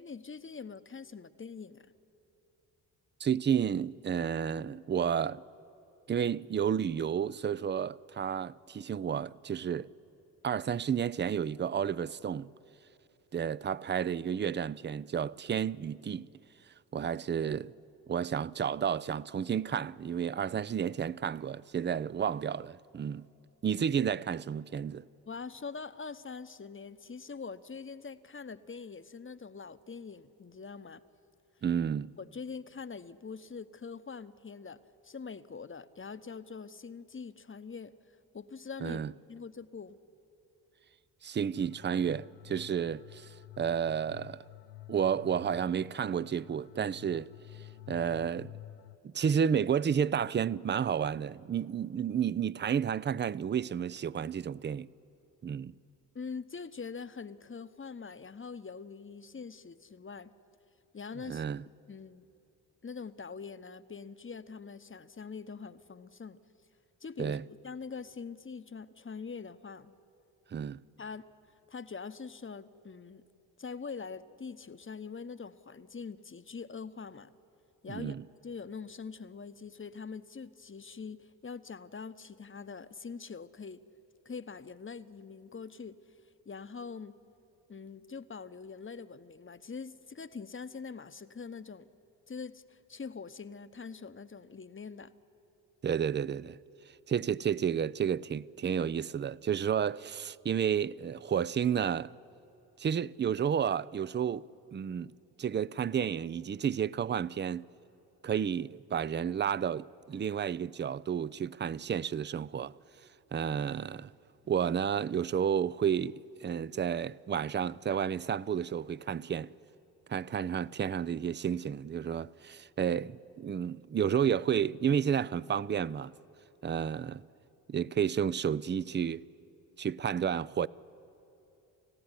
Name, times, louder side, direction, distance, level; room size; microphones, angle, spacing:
voice 1, 0.0-1.9 25.3-31.0 32.2-37.9 38.3-40.0 56.1-60.3 60.9-61.4 61.9-62.2 62.8-66.4 67.0-70.0 71.0-71.2 71.7-73.3 73.6-77.3 77.8-78.1 78.4-83.8 84.2-86.0 86.4-87.1 87.7-91.9 92.3-95.1, left 5 dB, 25° left, 1.0 m, -44 dB
voice 2, 3.2-5.4 6.1-9.9 10.4-12.5 13.3-16.3 16.9-17.7 18.1-23.2 23.6-25.0 31.6-32.1 38.8-39.1 41.2-44.4 44.9-47.3 47.9-48.5 49.0-54.9 55.4-55.7 61.3-61.6 67.2-67.4 70.5-70.8 77.9-78.2 95.8-96.6 97.1-102.1 102.8-105.1 105.4-107.6 108.2-112.7 113.3-114.1 114.5-116.1 116.4-119.5 120.1-126.1 126.6-127.2 127.7-129.2 129.8-130.7, right 8 dB, 25° right, 0.5 m, -31 dB
sound 1, 41.5-49.0, left 15 dB, 80° left, 0.6 m, -50 dB
29.5 x 15.0 x 9.8 m
hypercardioid pair, 40°, 49 cm